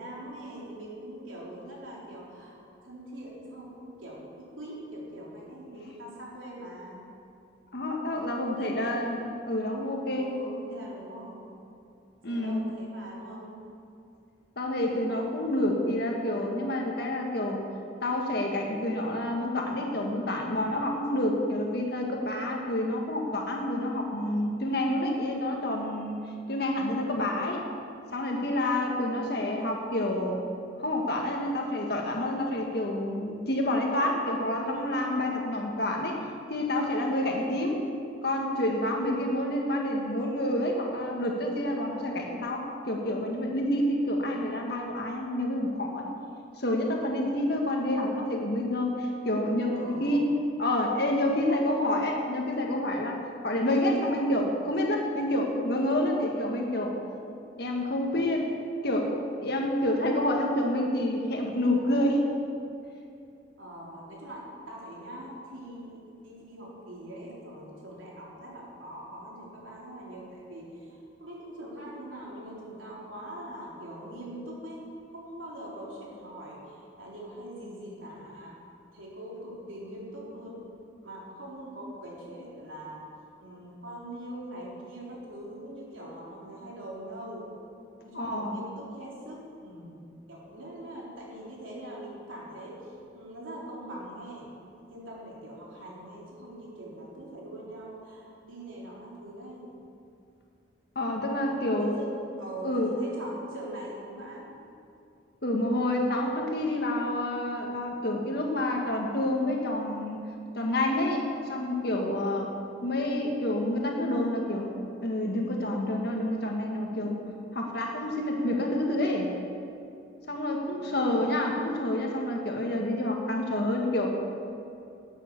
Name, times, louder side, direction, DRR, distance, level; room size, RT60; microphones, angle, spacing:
voice 1, 0.0-7.1 8.5-9.0 10.1-11.5 12.3-13.6 28.9-29.1 49.7-50.2 63.6-74.8 75.1-78.6 78.9-80.7 81.0-83.0 83.4-87.5 88.0-90.0 90.3-99.7 101.4-102.1 102.4-104.5 120.7-121.1, right 1 dB, 85° right, -5 dB, 3.7 m, -42 dB
voice 2, 7.7-10.3 12.2-12.7 14.6-17.6 18.0-26.2 26.5-27.6 28.1-30.4 30.8-36.2 36.5-37.8 38.2-46.1 46.6-50.2 50.6-53.2 53.4-56.9 57.6-58.5 58.8-62.2 88.1-88.6 101.0-102.0 102.6-102.9 105.4-110.2 110.5-112.5 112.8-114.7 115.0-117.2 117.5-119.3 120.3-124.1, left 1 dB, 55° left, 0 dB, 1.7 m, -28 dB
11.5 x 9.1 x 6.9 m, 2.5 s
head